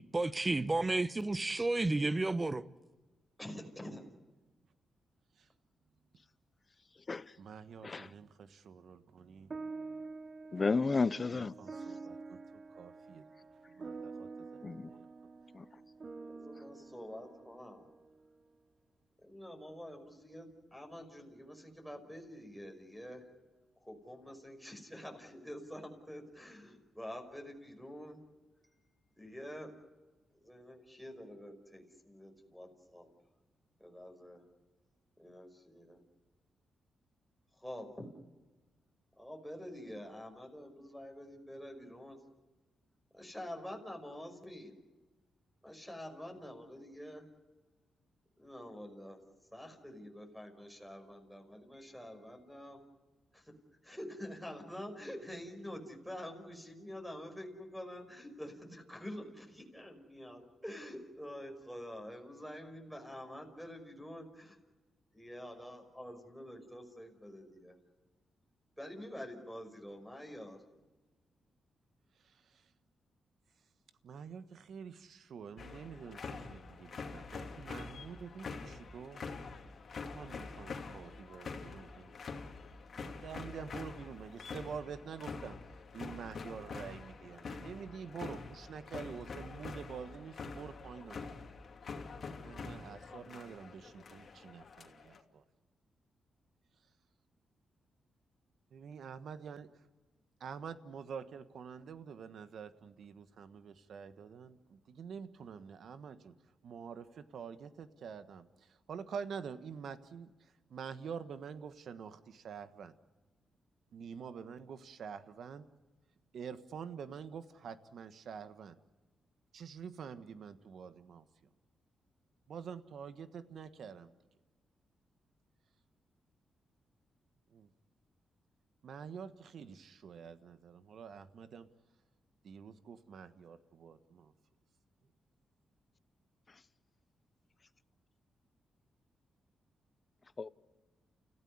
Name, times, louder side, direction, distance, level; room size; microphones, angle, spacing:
voice 1, 0.1-2.6, right 2 dB, 25° right, 1.1 m, -31 dB
voice 2, 3.4-4.0 16.2-17.8 19.2-23.2 23.8-28.2 29.2-29.7 30.3-33.1 33.8-34.4 35.2-36.0 37.6-38.1 39.2-42.2 43.1-44.7 45.6-47.3 48.4-49.2 49.5-52.8 53.3-53.5 53.8-64.6 65.1-67.8 68.8-70.6, equal, ahead, 5.7 m, -47 dB
voice 3, 7.4-10.1 10.5-10.7 11.2-12.4 12.7-13.3 13.7-14.6 14.9-15.1 72.2-72.7 74.0-79.2 80.1-82.2 82.9-85.6 85.9-91.3 92.4-95.4 98.7-99.9 100.4-106.3 106.6-112.9 113.9-115.7 116.3-118.8 119.5-121.2 122.5-124.1 127.5-127.7 128.8-131.7 132.4-134.3, right 6 dB, 70° right, 1.4 m, -47 dB
sound 1, 9.5-18.2, right 4 dB, 45° right, 1.1 m, -47 dB
voice 4, 10.5-11.5 14.6-14.9 15.5-15.6 140.4-140.5, left 4 dB, 35° left, 0.8 m, -32 dB
sound 2, 75.6-95.2, left 4 dB, 55° left, 2.6 m, -46 dB
29.5 x 15.5 x 9.6 m
cardioid pair, 70°, 0 cm